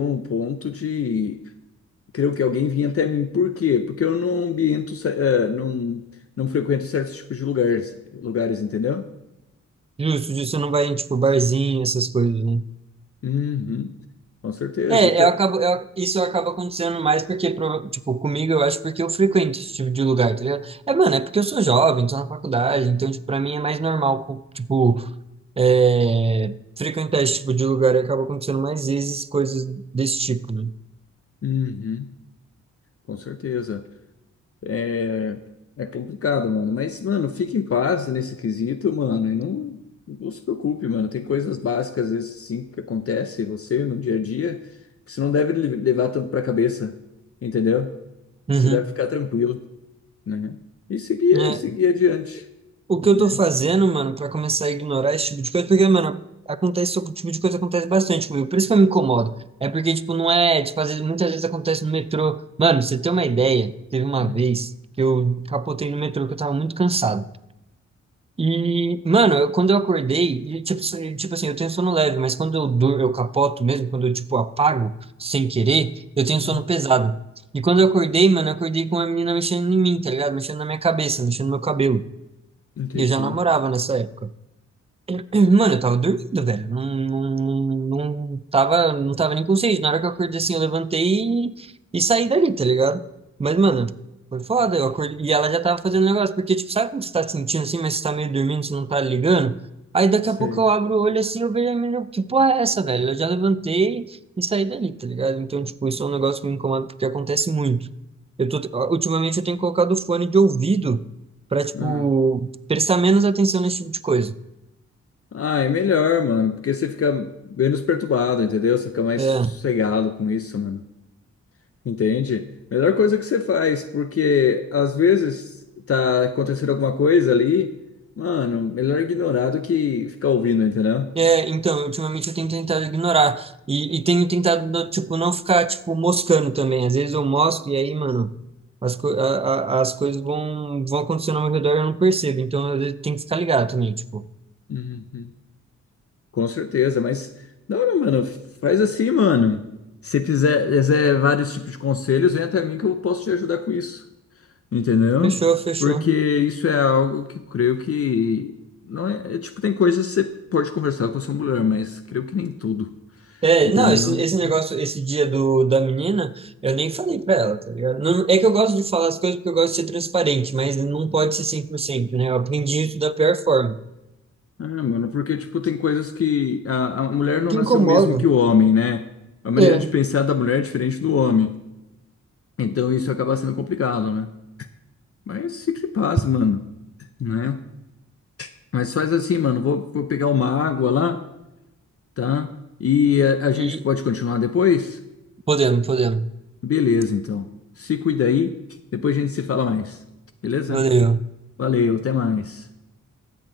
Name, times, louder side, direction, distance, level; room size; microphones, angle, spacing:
voice 1, 0.0-1.4 2.1-6.0 6.4-9.0 13.2-13.9 14.4-15.3 31.4-32.1 33.1-33.8 34.6-35.4 35.8-39.8 40.1-44.6 45.1-46.9 47.4-47.9 48.6-49.6 50.3-50.6 50.9-52.4 53.2-53.3 64.2-64.4 76.4-76.6 82.8-83.4 100.4-100.6 111.7-112.1 115.3-117.3 117.6-119.3 119.6-120.8 121.9-122.4 122.7-125.5 125.9-127.7 128.2-131.1 144.7-145.3 146.3-147.3 147.7-148.4 148.6-149.6 150.0-154.0 154.7-155.4 155.8-158.5 158.9-162.9 163.8-164.5 174.6-179.0 179.4-181.6 182.6-184.3 185.3-186.6 187.2-187.6 188.4-191.2 192.2-192.5 192.8-195.0 196.6-197.5 197.8-198.5 198.9-200.0 200.4-200.8 201.6-202.7, left 7 dB, 50° left, 0.6 m, -22 dB
voice 2, 10.0-12.7 14.9-25.1 25.6-30.7 48.5-48.8 51.3-51.6 52.9-56.2 56.5-59.3 59.6-64.7 65.0-67.3 68.4-74.9 75.2-77.2 77.5-82.1 82.9-84.3 85.1-93.1 93.4-93.9 94.3-99.6 99.9-107.9 108.4-111.1 111.5-114.3 119.2-119.5 131.2-138.3 138.8-144.2 155.2-156.1 163.4-173.8 177.5-178.3 179.6-179.9 193.6-193.8 195.5-196.3 200.7-201.3, right 4 dB, 20° right, 0.5 m, -21 dB
13.5 x 7.9 x 3.8 m
cardioid pair, 70°, 29 cm